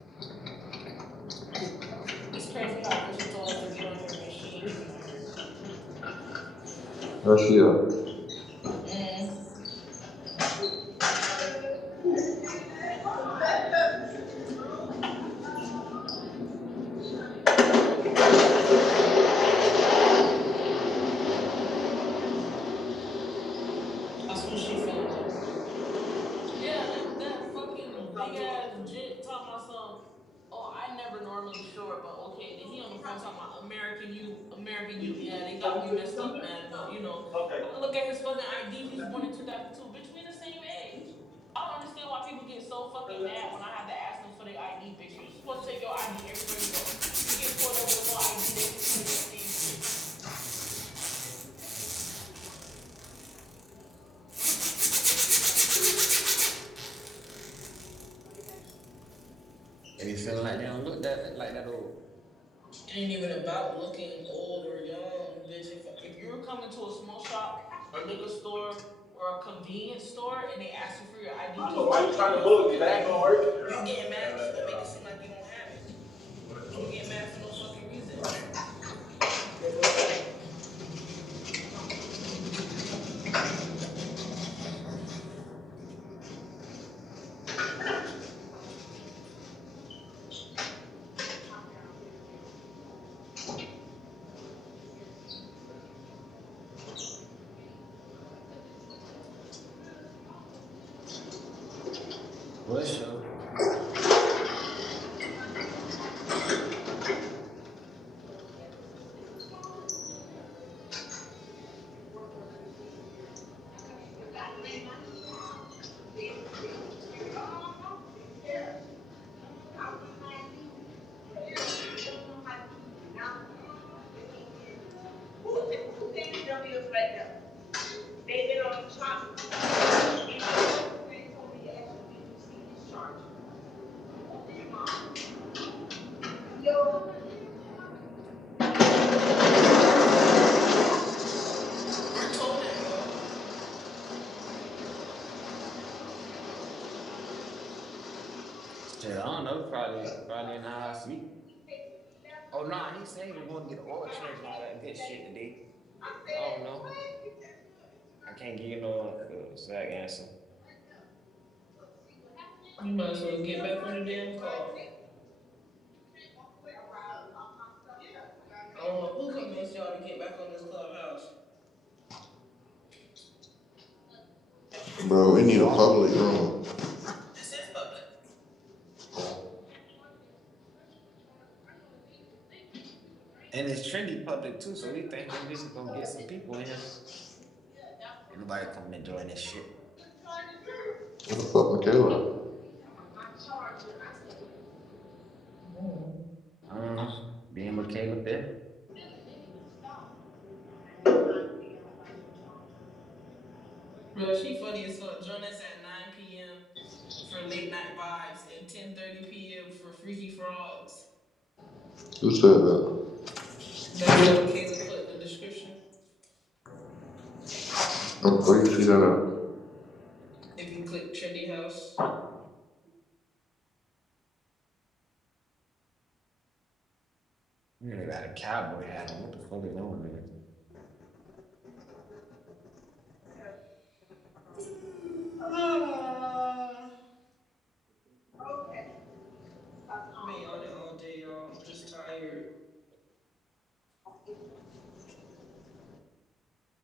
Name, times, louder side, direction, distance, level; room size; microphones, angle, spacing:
voice 1, 0.1-9.0 9.6-28.6 31.5-31.6 33.0-33.2 35.0-35.1 35.6-35.8 36.2-36.9 37.3-37.6 39.0-39.3 41.0-41.1 43.2-43.3 50.2-50.8 51.2-51.7 52.4-52.6 55.5-56.7 57.9-58.0 58.4-58.6 62.7-62.9 67.2-67.3 71.6-73.9 74.2-74.8 75.8-77.1 77.5-102.7 103.4-149.1 150.9-151.0 151.7-151.8 152.2-152.4 154.1-154.6 155.0-155.2 156.0-156.5 156.8-157.1 157.4-157.5 158.2-158.4 162.4-162.5 164.4-164.6 166.2-166.3 166.6-168.8 172.1-172.2 174.7-177.4 179.1-179.4 182.5-182.9 184.9-185.0 185.3-186.1 186.7-187.3 187.8-188.2 190.2-192.2 192.8-194.6 194.9-195.0 197.0-197.2 198.9-199.5 199.8-200.1 200.4-202.6 203.5-204.2 206.8-207.4 212.0-214.3 214.8-214.9 216.7-219.6 222.0-222.1 231.9-232.2 233.4-233.5 238.4-238.9 239.9-240.6 241.5-241.7 244.3-244.4, left 3 dB, 55° left, 0.4 m, -30 dB
voice 2, 2.3-5.3 6.6-7.3 8.8-9.3 24.3-25.4 26.6-29.9 30.5-41.0 41.5-49.8 62.8-67.5 67.9-68.8 69.1-73.3 73.7-75.8 76.7-78.3 84.5-85.4 142.1-143.2 162.8-164.8 168.7-171.3 172.9-173.0 174.7-174.8 177.3-178.0 195.6-196.1 197.1-197.4 204.1-206.6 207.0-211.0 213.9-215.7 220.5-222.0 230.1-230.3 234.6-237.0 240.2-242.4, left 1 dB, 25° left, 1.0 m, -38 dB
Zipper (clothing), 46.0-53.4 54.3-58.0 58.3-58.7 61.0-61.2 61.4-61.5, right 1 dB, 10° right, 0.6 m, -30 dB
voice 3, 60.0-61.9 102.7-103.2 149.0-151.2 152.5-155.5 156.2-156.8 158.2-160.3 165.3-165.4 168.0-168.5 175.5-175.8 183.5-186.8 188.3-189.6 194.7-195.0 196.7-197.2 197.5-198.5 213.7-213.8 222.9-223.0 227.8-230.2, right 3 dB, 50° right, 0.4 m, -37 dB
4.1 x 2.1 x 2.7 m
cardioid pair, 90°, 0 cm